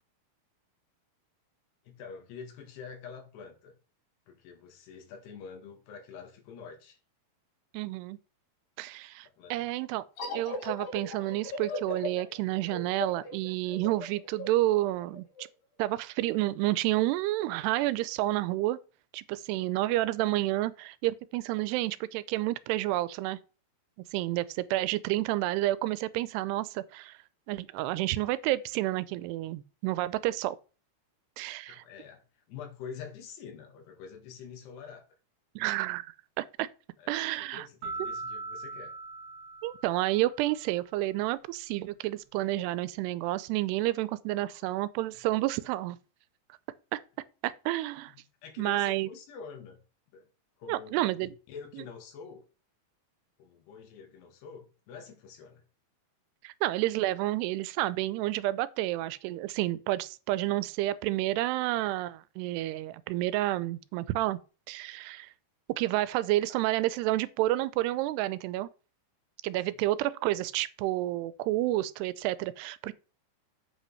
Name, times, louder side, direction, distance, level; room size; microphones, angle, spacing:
voice 1, 1.9-3.8 4.3-7.0 9.2-9.7 31.7-35.1 37.0-38.9 44.6-44.7 48.1-49.8 50.1-50.3 50.6-52.5 53.4-55.6, left 6 dB, 80° left, 3.8 m, -46 dB
voice 2, 7.7-8.2 8.8-10.0 10.3-15.3 15.8-18.8 19.1-23.4 24.1-27.2 27.5-30.6 31.4-31.8 35.6-36.7 37.1-37.7 39.6-46.0 46.9-47.0 47.4-48.1 48.6-49.1 50.7-51.3 56.4-64.4 64.7-65.3 65.8-68.7 69.4-72.9, right 16 dB, 85° right, 2.7 m, -30 dB
sound 1, 10.2-15.5, left 2 dB, 60° left, 3.7 m, -38 dB
sound 2, 37.8-40.6, right 3 dB, 65° right, 1.8 m, -40 dB
8.2 x 5.9 x 5.6 m
omnidirectional pair, 4.7 m